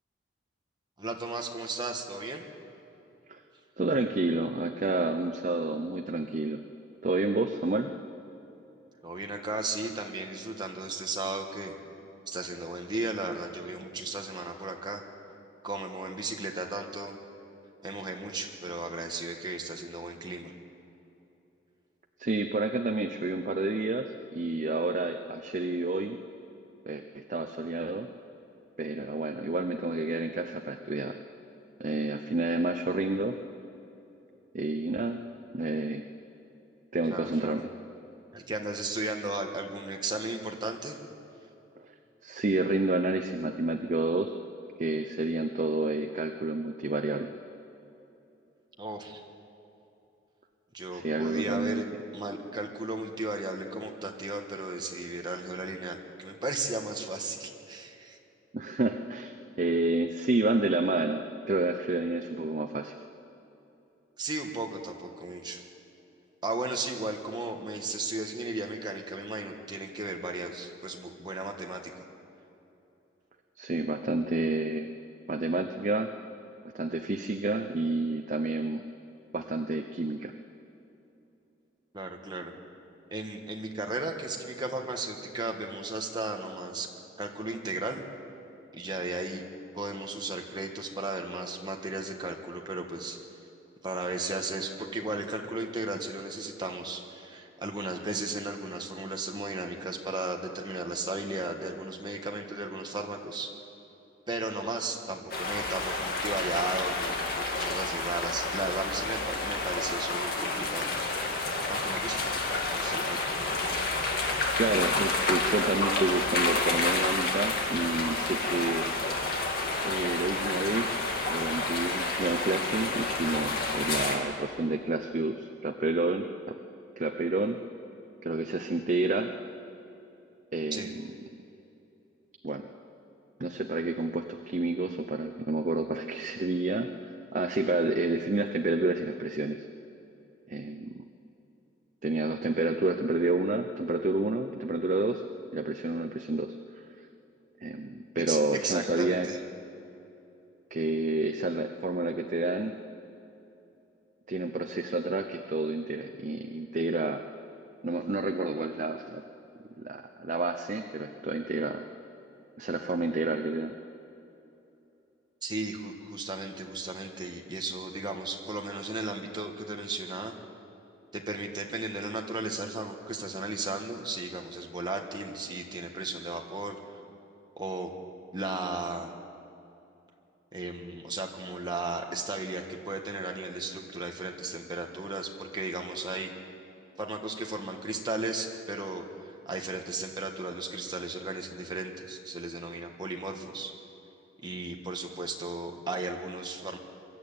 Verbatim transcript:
Hola Tomás, ¿cómo estás? ¿Todo bien? Todo tranquilo, acá un sábado muy tranquilo. ¿Todo bien vos, Samuel? Todo bien acá, sí, también disfrutando de este sábado que está haciendo buen día. La verdad, llovió mucho esta semana por acá. Como me muevo en bicicleta tanto, me mojé mucho, pero agradecido de que hoy está haciendo buen clima. Sí, por acá también llovió un par de días y ahora, ayer y hoy, eh, estaba soleado, pero bueno, igual me tengo que quedar en casa para estudiar. Eh, a finales de mayo rindo y nada, eh, tengo que Claro, claro. concentrarme. ¿Qué andas estudiando? ¿Al- ¿Algún examen importante? Sí, rindo análisis matemático dos, que serían todo eh, cálculo multivariable. Oh, yo Sí, algo podía ver totalmente. mal cálculo multivariable como optativa, pero decidí ver álgebra lineal porque me parecía más fácil. Eh, sí, van de la mano. Creo que álgebra lineal es un poco más fácil. Sí, un poco, tampoco mucho. Ah, bueno, sí, igual como me dijiste, estudias ingeniería mecánica, me imagino, tienen que ver varias, pues bu- buena matemática. Sí, bastante matemática, bastante física y también bastante química. Claro, claro. En, en mi carrera, que es química farmacéutica, vemos hasta nomás cálculo integral y ya de ahí podemos usar créditos para ver más materias de cálculo, pero pues rara vez se hace eso, porque igual el cálculo integral sí lo necesitamos algunas veces en algunas fórmulas termodinámicas para determinar la estabilidad de algunos medicamentos, de algunos fármacos. Pero no más, tampoco necesitamos multivariado ni, ni cosas así raras. La verdad a mí sí me, pa- me parece eso complicado, aunque me gusta, me gusta el cálculo. Claro, es que yo también estoy cursando termodinámica y sé que eh, la última vez eh, en tu última clase hicimos la ecuación de Clausius-Clapeyron, Clapeyron, creo que esa se integra. eh, Sí, bueno, no sé para qué compuestos químicos o para qué, no me acuerdo para qué servía. Ah, sí, para eh, definir las temperaturas y las presiones. Eh, Tenía dos temperaturas, temperatura uno, temperatura uno y temperatura dos y la presión uno y presión dos. Eh, ex- pero yo no sabía exactamente. que esa la- fórmula que te dan tiene un proceso atrás que todo integra. Y integra, no, me- no recuerdo cuál es la, la, la- la base, pero es todo integrado. Esa es la forma integral que te dan. Sí, ju- justamente, justamente. Y, y eso, digamos, por lo menos en el ámbito que te mencionaba, te permite, dependiendo de la naturaleza del fármaco que estás analizando, si digamos es volátil, si tiene presión de vapor o la em, o sea, como la estabilidad que puede tener a nivel de estructura a diferentes temperaturas, porque digamos hay fármacos que forman cristales, pero a diferentes temperaturas los cristales se organizan diferentes, se les denomina polimorfos. Y por supuesto hay algunos fármacos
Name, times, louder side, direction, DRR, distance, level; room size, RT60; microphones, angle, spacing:
voice 1, 1.0-2.5 9.0-11.7 12.3-15.0 15.6-17.1 17.8-20.5 37.1-37.6 38.3-41.0 48.8-49.2 50.7-51.8 52.1-58.2 64.2-65.6 66.4-72.1 81.9-82.5 83.1-86.9 87.2-88.0 88.7-89.4 89.7-93.2 93.8-103.5 104.3-110.9 111.7-112.2 112.6-113.4 130.7-130.9 148.3-149.4 165.4-170.3 171.1-176.8 177.6-177.9 178.3-179.1 180.5-186.3 187.0-193.7 194.4-196.8, right 2 dB, 25° right, 3 dB, 1.5 m, -35 dB
voice 2, 3.8-6.6 7.0-7.9 22.2-26.2 26.9-28.1 28.8-31.2 31.8-33.3 34.5-35.2 35.5-36.0 36.9-37.6 41.8-41.9 42.2-44.3 44.8-47.3 50.9-51.8 58.5-62.9 73.6-74.9 75.3-76.1 76.7-78.9 79.3-80.3 114.6-118.8 119.8-121.0 121.3-126.2 127.0-127.6 128.2-129.3 130.5-130.9 132.4-132.7 133.4-139.7 140.5-141.0 142.0-145.2 145.5-146.8 147.6-149.3 150.7-152.7 154.3-157.2 157.8-159.2 159.8-161.8 162.6-163.7, right 2 dB, 40° right, 7 dB, 0.6 m, -29 dB
sound 1, 105.3-124.2, left 2 dB, 55° left, 2.4 m, -30 dB
23.5 x 12.5 x 8.7 m, 2.9 s
head